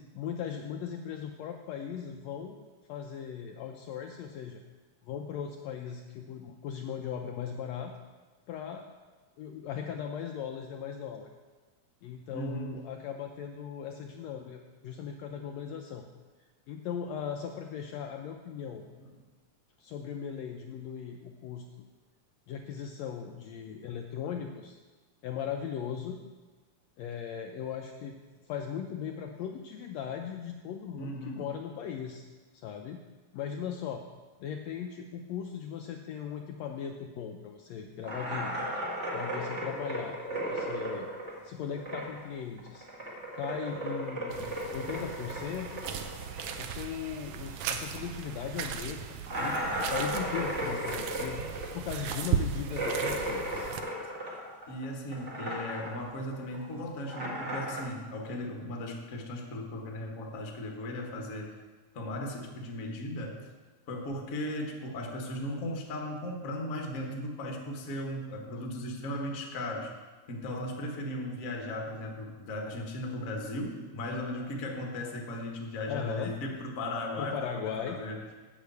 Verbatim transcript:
muitas, muitas empresas do próprio país vão fazer outsourcing, ou seja, vão para outros países que o custo de mão de obra é mais barato para arrecadar mais dólares e mais dólar. Então, uhum. acaba tendo essa dinâmica, justamente por causa da globalização. Então, uh, só para fechar, a minha opinião sobre o M L A diminuir o custo de aquisição de eletrônicos é maravilhoso. É, eu acho que faz muito bem para a produtividade de todo mundo uhum. que mora no país, sabe? Imagina só, de repente, o custo de você ter um equipamento bom para você gravar vídeo, para você trabalhar, para você se conectar com clientes, cai em oitenta por cento, a sua produtividade aumenta, aí se por causa de uma medida. E assim, é uma coisa também importante, porque assim, é o que ele, uma das questões pelo que eu vi na reportagem que levou ele a fazer, tomar esse tipo de medida, foi porque tipo, as pessoas não estavam comprando mais dentro do país por ser um, produtos extremamente caros. Então elas preferiam viajar, por exemplo, da Argentina para o Brasil, mais ou menos o que, que acontece aí quando a gente viaja uhum. para o Paraguai. Paraguai.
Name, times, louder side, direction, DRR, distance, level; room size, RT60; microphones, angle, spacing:
voice 1, 0.1-2.6 2.9-4.6 5.0-7.9 8.5-8.8 9.4-11.3 12.0-16.0 16.7-18.8 19.8-21.6 22.5-24.8 25.2-26.2 27.0-28.2 28.4-32.2 32.5-33.0 33.3-34.0 34.4-38.6 39.1-41.1 41.4-42.9 43.3-45.8 46.6-49.6 49.9-51.5 51.7-53.7 75.9-76.3 77.2-78.0, left 8 dB, 75° left, 3 dB, 1.6 m, -38 dB
voice 2, 12.3-12.8 19.0-19.1 31.0-31.4 44.2-44.5 54.7-61.5 61.9-63.4 63.9-69.9 70.3-78.2, left 1 dB, 45° left, 2 dB, 1.1 m, -37 dB
sound 1, 38.0-42.3 42.6-47.6 47.9-48.0 48.4-48.5 49.3-54.8 55.1-56.1 56.3-57.8, right 1 dB, 30° right, 1.5 m, -35 dB
sound 2, 44.3-53.8, right 7 dB, 80° right, 1.3 m, -37 dB
8.1 x 6.4 x 8.2 m, 1.3 s
omnidirectional pair, 3.5 m